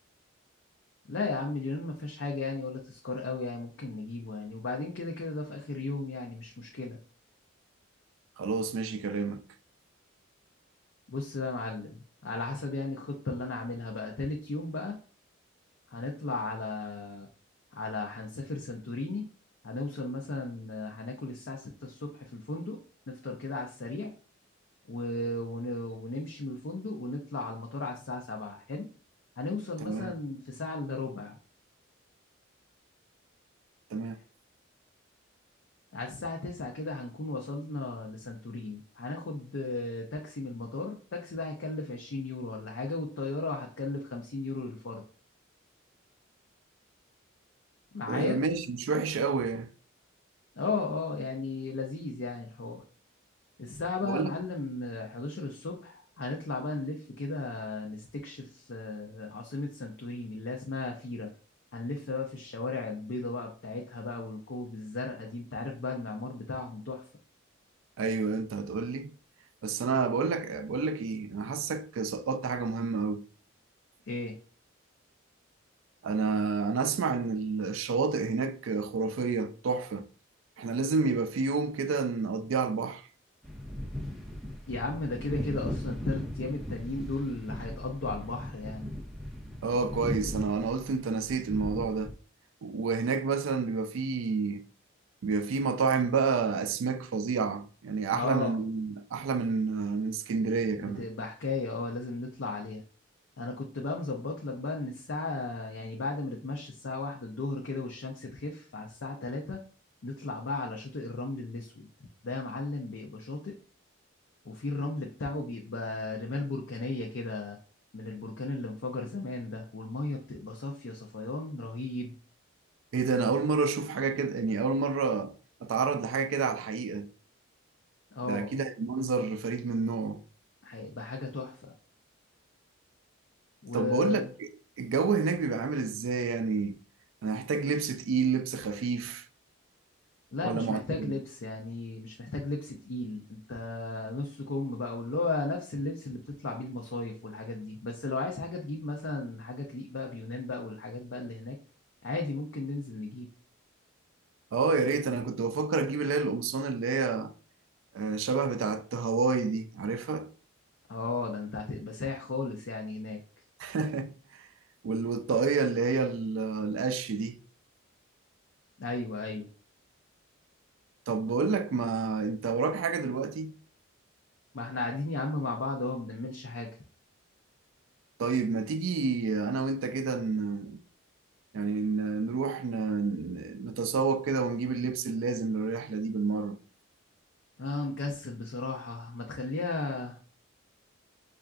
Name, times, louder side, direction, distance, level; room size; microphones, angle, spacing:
voice 1, 1.1-7.0 11.1-15.0 15.9-17.3 17.8-19.3 19.6-22.8 23.1-24.1 24.9-28.9 29.4-31.4 35.9-45.0 47.9-48.4 50.6-52.8 53.6-61.3 61.7-67.0 74.1-74.4 84.7-88.9 98.1-98.6 100.8-102.8 103.4-109.6 110.0-111.9 112.2-113.5 114.4-117.6 117.9-122.2 128.1-128.5 130.6-131.7 133.6-134.3 140.3-151.6 152.0-153.3 160.9-163.2 168.8-169.5 174.5-176.7 187.6-190.3, left 3 dB, 65° left, 0.5 m, -35 dB
voice 2, 8.4-9.4 29.8-30.1 33.9-34.2 48.0-49.7 54.0-54.3 68.0-69.1 69.6-73.2 76.0-80.1 80.6-83.0 89.6-92.1 92.6-94.6 95.2-101.0 122.9-125.3 125.6-127.1 128.3-130.2 133.7-134.5 134.8-136.8 137.2-139.2 140.4-141.1 154.5-157.3 157.9-160.3 163.6-164.1 164.8-167.4 171.1-173.5 178.2-180.8 181.5-186.6, right 4 dB, 75° right, 0.3 m, -29 dB
sound 1, 83.4-92.1, left 1 dB, ahead, 0.4 m, -38 dB
5.5 x 2.4 x 2.4 m
head